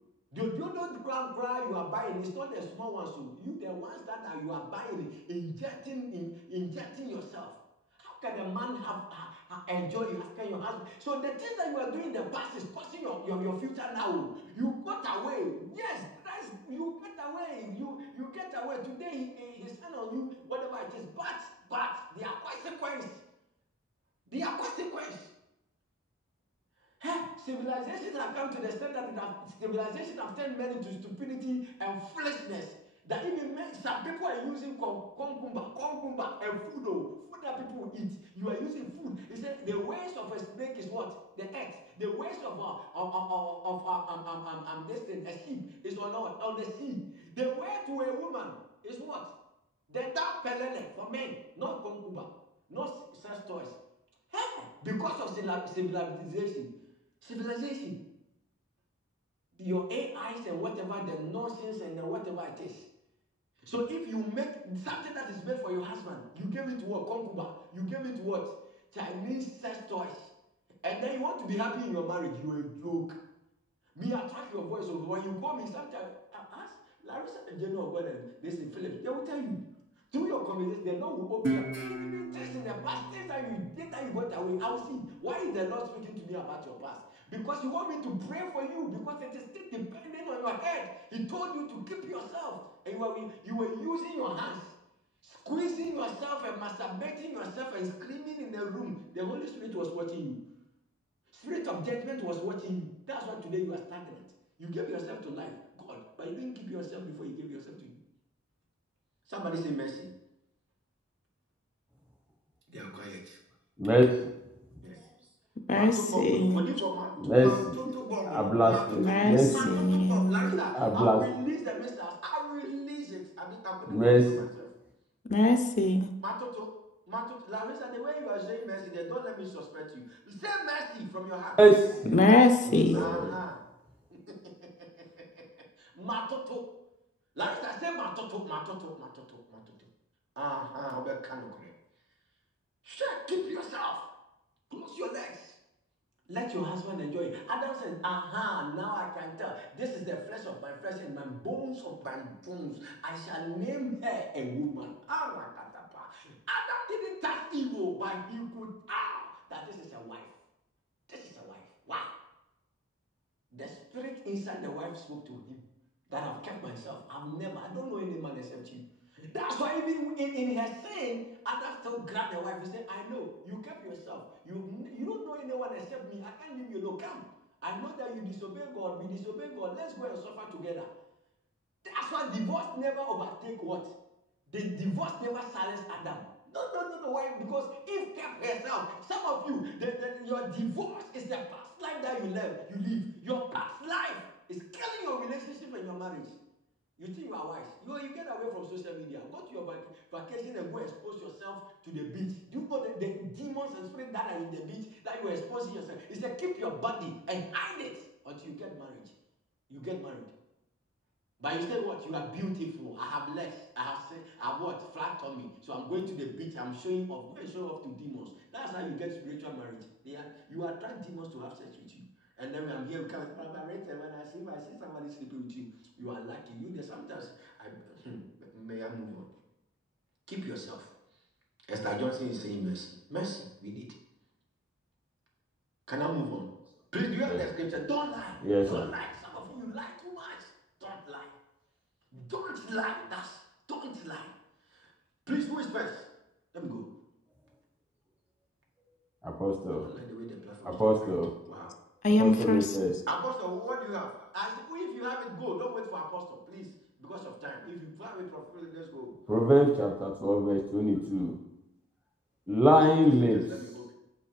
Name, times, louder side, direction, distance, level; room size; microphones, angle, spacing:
voice 1, 0.3-7.5 8.0-23.2 24.3-25.3 27.0-32.7 33.0-41.1 41.4-41.7 42.0-48.6 48.8-49.2 49.9-52.2 52.7-53.7 54.3-56.7 57.2-58.0 59.6-62.8 63.7-68.4 68.9-70.3 70.8-73.2 74.0-76.7 77.0-79.6 80.1-92.6 92.8-94.7 95.2-100.4 101.3-104.2 104.6-105.5 105.8-107.9 109.3-110.1 112.7-113.4 114.8-114.9 115.7-117.1 117.4-124.7 126.2-126.7 127.1-131.6 132.9-133.6 134.1-135.5 135.8-136.6 137.4-139.6 140.4-141.7 142.8-144.0 144.7-145.6 146.3-160.3 161.1-162.1 163.5-165.6 166.1-168.8 169.1-171.2 171.4-177.2 177.6-180.9 181.8-183.8 184.5-194.2 194.5-196.3 197.0-207.9 208.2-209.0 209.7-210.2 211.4-219.8 220.0-222.0 222.4-225.7 226.0-228.3 228.5-229.3 230.3-230.9 231.7-233.9 235.9-236.5 236.9-238.4 238.6-240.5 240.8-241.3 242.1-243.4 243.7-244.3 244.7-244.9 245.3-246.0 246.5-246.9 249.7-251.2 251.5-251.7 253.1-256.7 257.0-259.1 262.8-263.0 263.3-263.9, right 1 dB, 65° right, 2.0 m, -37 dB
Guitar, 81.4-84.7, right 2 dB, 85° right, 2.8 m, -37 dB
voice 2, 115.7-116.6 119.0-119.4 119.7-120.5 125.3-126.1 132.1-133.0 252.0-252.8, left 2 dB, 40° left, 0.5 m, -23 dB
voice 3, 117.2-117.8 118.3-119.7 120.7-121.2 123.9-124.2 131.6-132.3 132.7-133.3 237.3-237.4 238.4-238.9 249.2-249.9 250.6-251.3 252.2-252.9 259.3-261.3 262.5-263.4, equal, 10° right, 0.9 m, -24 dB
7.8 x 5.6 x 5.1 m
head